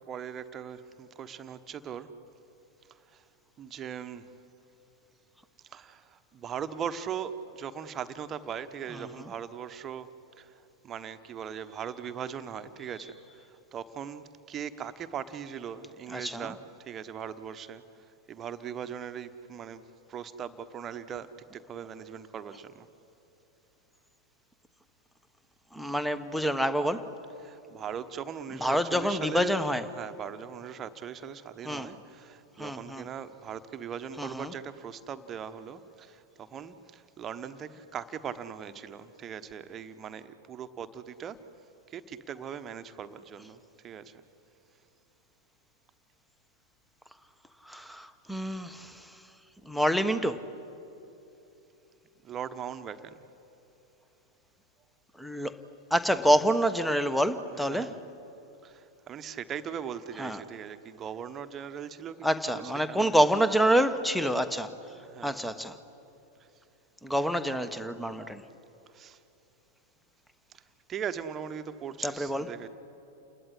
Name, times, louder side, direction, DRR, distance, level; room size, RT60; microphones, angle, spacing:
voice 1, 0.1-2.1 2.9-3.2 3.6-4.3 5.6-10.1 10.4-10.5 10.8-17.8 18.3-19.8 20.1-21.3 21.5-22.9 27.4-29.6 29.9-41.4 41.9-44.1 52.2-53.2 57.7-58.0 58.6-62.3 62.5-62.6 62.9-63.2 65.0-65.5 66.4-66.5 68.9-69.2 70.5-70.6 70.9-72.7, right 8 dB, 25° right, 10 dB, 1.2 m, -40 dB
voice 2, 8.9-9.3 16.1-16.5 25.7-27.1 28.6-29.8 31.6-31.9 32.6-33.1 34.2-34.5 47.6-49.2 49.6-50.5 55.2-55.6 55.9-57.9 60.2-60.4 62.2-64.7 65.2-65.8 67.0-68.4 72.0-72.5, equal, ahead, 13 dB, 1.2 m, -27 dB
29.0 x 20.5 x 9.8 m, 2.9 s
figure-of-eight pair, 90°, 0 cm